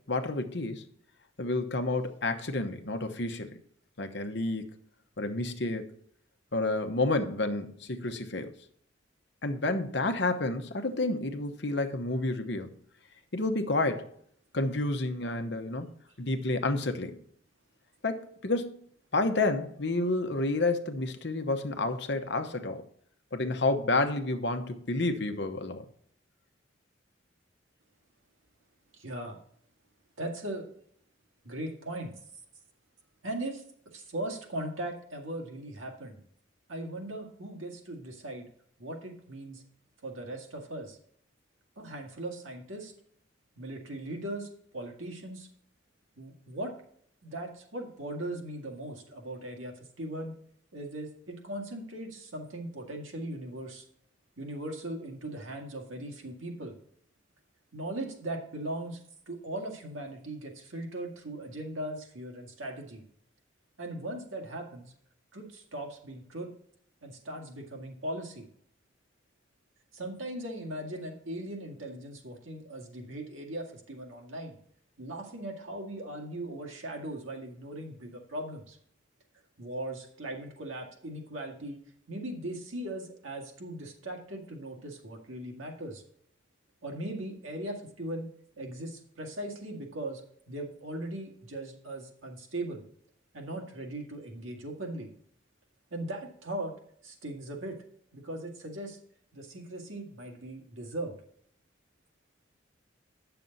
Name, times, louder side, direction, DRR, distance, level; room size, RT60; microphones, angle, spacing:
voice 1, 0.1-0.8 1.4-3.6 4.0-4.8 5.2-5.9 6.5-8.5 9.4-12.7 13.3-14.1 14.5-15.9 16.2-17.2 18.0-18.8 19.1-22.8 23.3-25.9, left 2 dB, 60° left, 6 dB, 0.9 m, -30 dB
voice 2, 28.9-29.4 30.2-30.7 31.4-32.1 33.2-33.6 33.9-36.2 36.7-38.5 38.8-39.6 40.0-41.0 41.8-42.9 43.6-45.5 46.2-46.7 47.2-50.3 50.7-53.8 54.4-56.8 57.7-59.0 59.3-63.0 63.8-64.9 65.3-66.5 67.0-68.4 69.9-74.6 75.0-78.8 79.6-81.8 82.1-86.0 86.8-88.3 88.6-90.2 90.5-92.8 93.3-95.1 95.9-96.7 97.0-97.8 98.1-99.0 99.3-101.2, right 1 dB, 90° right, 1 dB, 2.0 m, -39 dB
9.1 x 6.8 x 4.0 m, 0.63 s
head